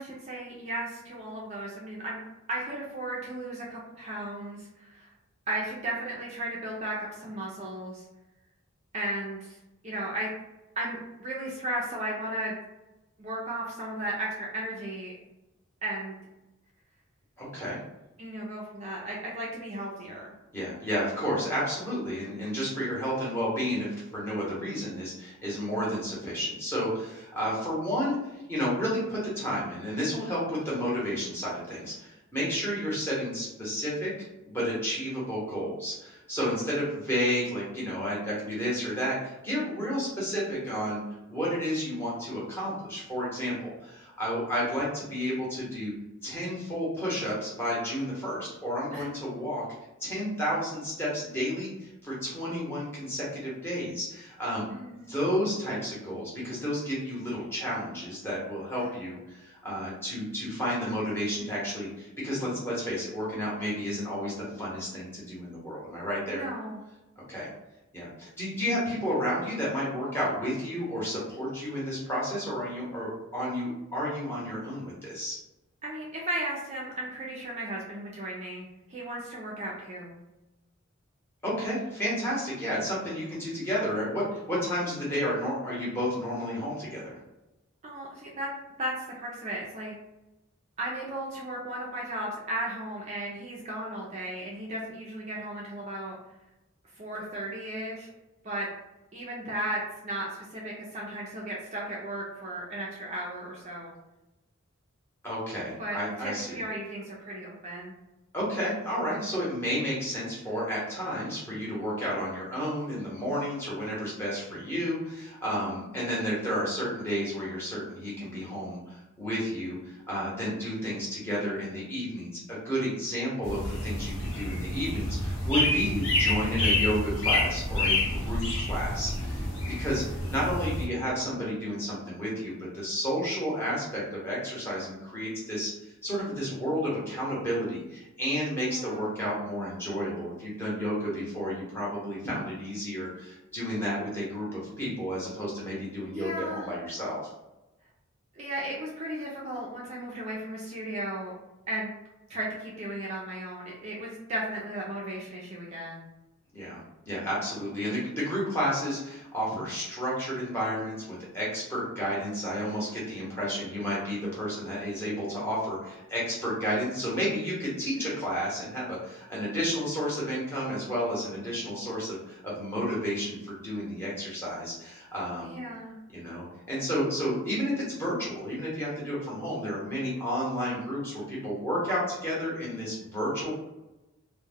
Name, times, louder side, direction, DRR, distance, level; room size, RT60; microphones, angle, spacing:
voice 1, 0.0-2.2 2.5-5.1 5.5-8.0 8.9-9.6 9.8-10.3 10.8-12.6 13.2-15.1 15.8-16.2 18.2-20.3 36.5-36.7 48.9-49.1 54.7-55.1 66.3-66.8 75.8-80.2 87.8-88.5 88.8-88.9 89.2-89.9 90.8-96.2 96.9-98.1 98.4-98.7 99.1-103.9 105.8-107.9 115.7-115.9 138.7-139.1 146.1-146.6 148.4-151.3 151.7-151.9 152.3-156.1 168.0-168.1 175.4-176.0, right 1 dB, 30° right, -3 dB, 0.4 m, -35 dB
voice 2, 17.4-17.8 20.5-34.1 34.5-41.0 41.3-45.9 46.2-49.6 50.0-54.6 54.9-66.4 67.3-67.5 67.9-75.4 81.4-87.2 105.2-106.6 108.3-147.2 156.5-156.8 157.1-175.6 176.1-183.5, equal, 10° left, -6 dB, 0.9 m, -31 dB
sound 1, 123.4-130.8, left 1 dB, 75° left, 0.8 m, -28 dB
2.2 x 2.1 x 3.3 m, 0.97 s
head